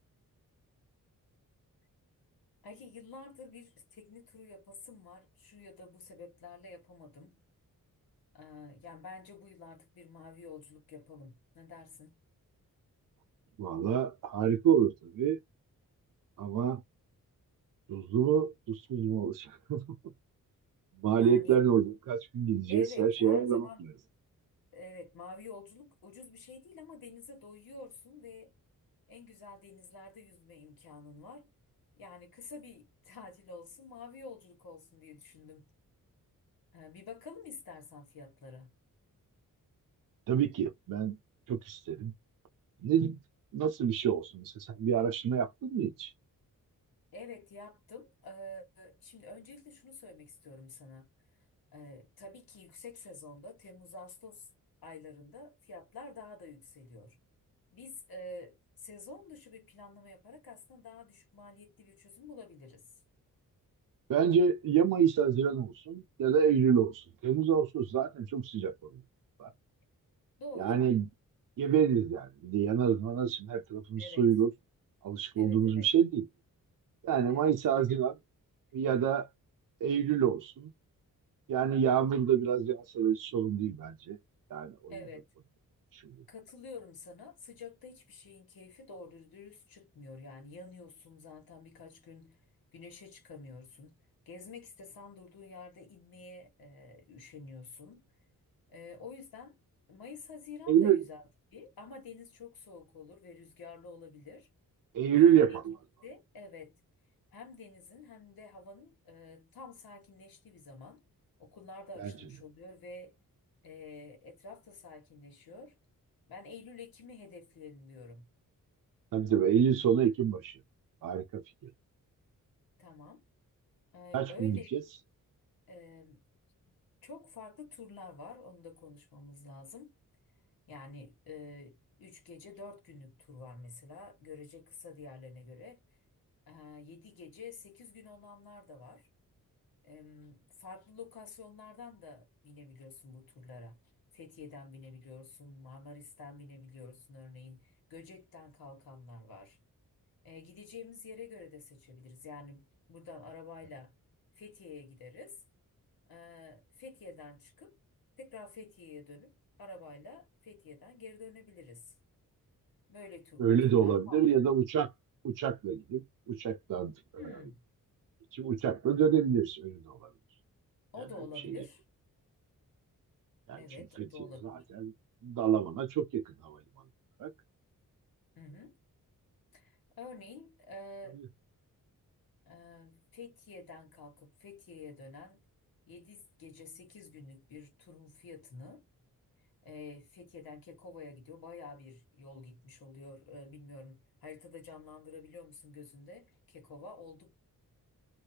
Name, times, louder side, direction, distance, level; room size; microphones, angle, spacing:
voice 1, 2.6-7.4 8.3-12.1 21.1-21.6 22.7-23.8 24.7-28.5 29.1-31.5 32.0-35.7 36.7-38.7 47.1-51.1 51.7-54.5 54.8-57.2 57.7-62.8 70.4-70.9 74.0-74.3 75.4-75.9 77.3-78.1 84.9-85.3 86.3-92.4 92.7-94.0 94.3-98.0 98.7-99.6 99.9-101.2 101.5-104.5 105.2-105.6 106.0-106.7 107.3-111.0 111.4-113.2 113.6-115.8 116.3-118.2 122.8-123.2 123.9-124.8 125.7-126.2 127.0-129.9 130.7-135.8 136.5-139.1 139.8-143.8 144.1-149.6 150.2-153.9 154.4-155.4 156.1-157.8 158.2-161.9 162.9-164.2 167.2-167.6 170.9-171.8 173.6-174.7 178.3-178.8 179.5-181.2 182.5-185.4 185.9-188.8 189.6-197.3, left 3 dB, 85° left, 1.5 m, -49 dB
voice 2, 13.6-15.4 16.4-16.8 17.9-20.0 21.0-23.7 40.3-41.2 41.5-42.1 42.8-43.2 43.5-46.1 64.1-69.0 69.4-69.5 70.6-71.1 71.6-74.5 75.0-76.3 77.0-78.2 78.7-79.3 79.8-80.7 81.5-84.2 84.5-84.9 85.9-86.0 100.7-101.0 104.9-105.7 112.0-112.1 119.1-120.6 121.0-121.4 124.1-124.8 163.4-164.9 165.2-166.9 168.3-170.1 171.5-171.6 173.5-173.6 174.0-174.1 174.4-174.9 175.2-176.6 177.2-177.3, right 8 dB, 65° right, 0.6 m, -28 dB
3.3 x 2.7 x 2.8 m
wide cardioid pair, 170°, 35 cm